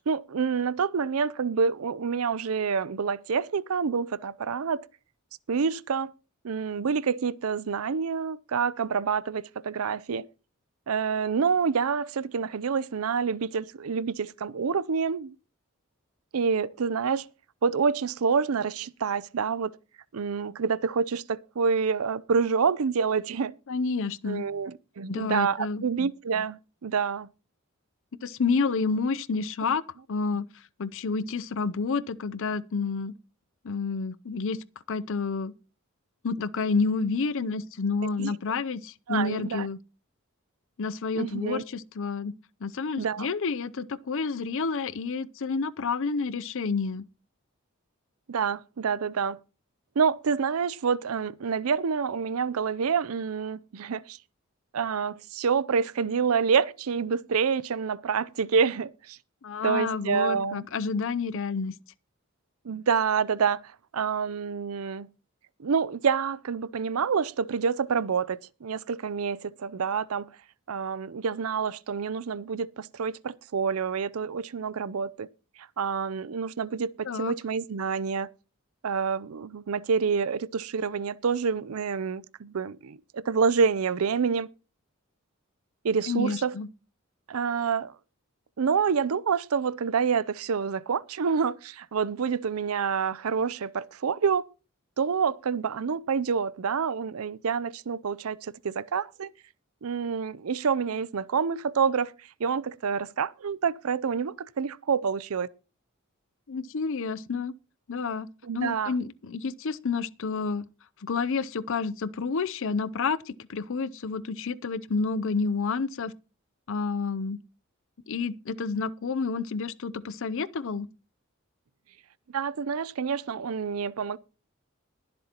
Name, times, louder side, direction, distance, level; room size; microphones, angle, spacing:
voice 1, 0.1-4.9 5.5-6.1 6.4-10.3 10.9-15.4 16.3-17.3 17.6-19.7 20.1-23.5 24.3-27.3 38.2-38.3 39.1-39.7 41.1-41.6 43.0-43.3 48.3-49.4 50.0-54.2 54.7-59.2 59.6-60.7 62.6-65.1 65.6-70.3 70.7-75.3 75.6-78.3 78.8-84.5 85.8-86.5 87.3-87.9 88.6-94.5 95.0-99.3 99.8-102.1 102.4-105.5 108.4-108.9 122.3-124.2, right 6 dB, 80° right, 0.5 m, -27 dB
voice 2, 23.7-24.4 25.1-25.8 28.2-29.8 30.1-30.5 30.8-33.1 33.6-35.5 36.2-39.8 40.8-42.3 42.6-47.0 59.4-61.7 77.1-77.3 86.1-86.7 106.5-107.5 107.9-108.3 108.5-110.6 111.0-116.1 116.7-117.4 118.1-120.9, left 4 dB, 65° left, 0.6 m, -29 dB
21.5 x 7.6 x 2.9 m
head